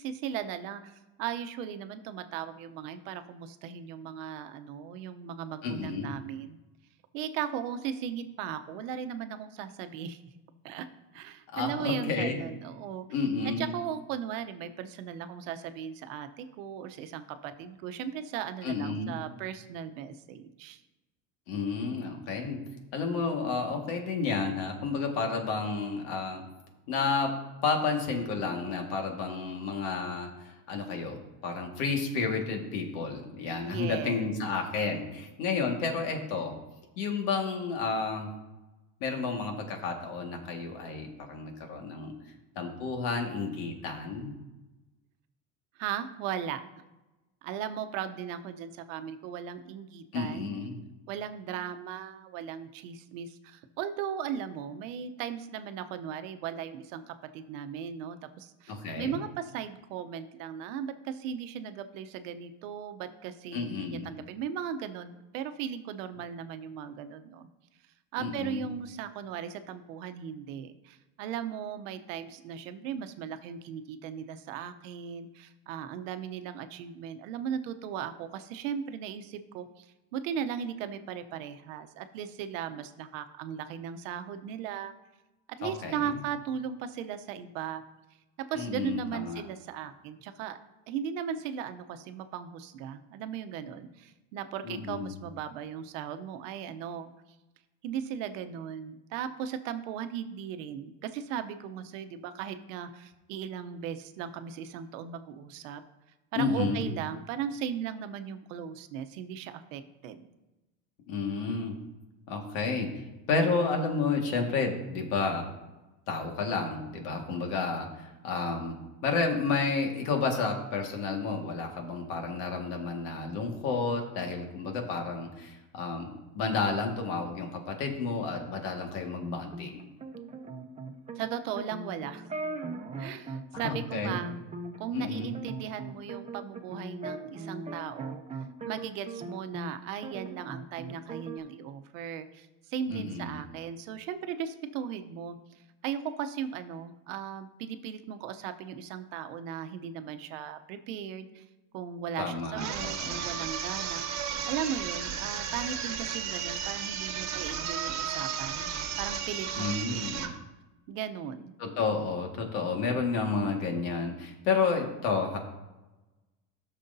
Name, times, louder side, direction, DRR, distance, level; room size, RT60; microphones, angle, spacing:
voice 1, 0.0-6.6 7.1-10.2 10.6-10.9 11.1-13.1 13.4-20.8 33.6-34.3 45.8-46.6 47.4-50.5 51.1-67.5 68.1-79.9 80.1-84.9 85.6-87.8 88.5-90.6 90.9-97.1 97.8-105.8 106.3-110.2 131.1-132.3 133.0-134.4 134.8-138.2 138.6-151.5 151.7-158.7 159.0-160.0 160.9-161.5, right 8 dB, 85° right, 9 dB, 0.8 m, -37 dB
voice 2, 5.6-6.1 11.5-12.4 13.1-13.8 18.6-19.2 21.5-22.6 22.9-26.4 26.9-27.3 27.6-36.6 37.0-38.3 39.0-42.2 42.6-44.4 50.1-50.9 58.7-59.2 63.5-64.2 68.2-68.6 85.6-86.2 88.5-89.4 94.6-95.2 106.4-106.9 111.1-111.8 112.3-115.5 116.1-129.9 133.5-134.2 134.9-135.3 142.9-143.4 152.2-153.3 159.6-160.3 161.6-165.4, left 4 dB, 75° left, 3 dB, 1.9 m, -31 dB
sound 1, 129.2-139.7 140.0-141.4, right 3 dB, 15° right, 0.8 m, -40 dB
sound 2, 152.5-160.4, right 8 dB, 45° right, 1.1 m, -34 dB
14.0 x 6.5 x 2.7 m, 1.1 s
supercardioid pair, 115°, 38 cm